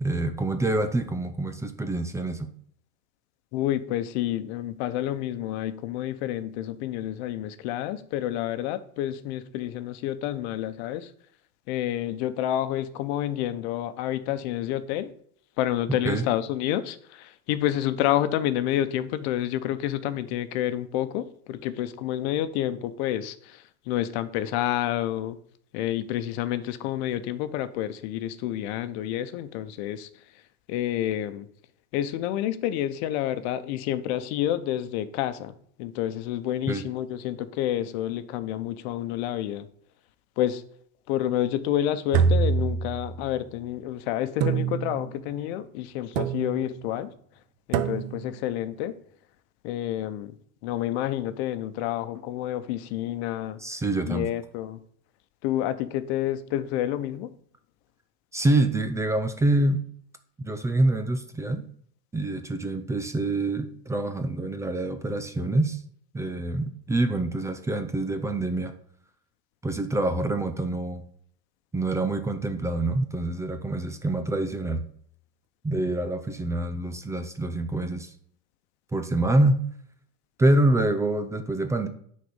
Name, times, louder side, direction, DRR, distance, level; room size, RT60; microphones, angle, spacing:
voice 1, 0.0-2.5 15.9-16.2 36.7-36.8 53.6-54.3 58.3-59.8 60.4-61.6 62.1-65.8 66.1-68.7 69.6-71.0 71.7-74.9 75.6-78.1 78.9-79.6 80.4-81.9, right 2 dB, 10° right, 8 dB, 0.6 m, -26 dB
voice 2, 3.5-11.1 11.7-15.1 15.6-25.4 25.7-30.1 30.7-31.5 31.9-39.7 40.4-40.6 41.1-47.1 47.7-49.0 49.6-50.3 50.6-53.6 54.0-54.8 55.4-57.3, left 12 dB, 75° left, 12 dB, 1.0 m, -29 dB
sound 1, 42.1-43.3 44.4-45.2 46.2-46.8 47.7-48.4, right 6 dB, 65° right, 1.0 m, -25 dB
9.8 x 4.3 x 7.0 m, 0.62 s
cardioid pair, 165°, 33 cm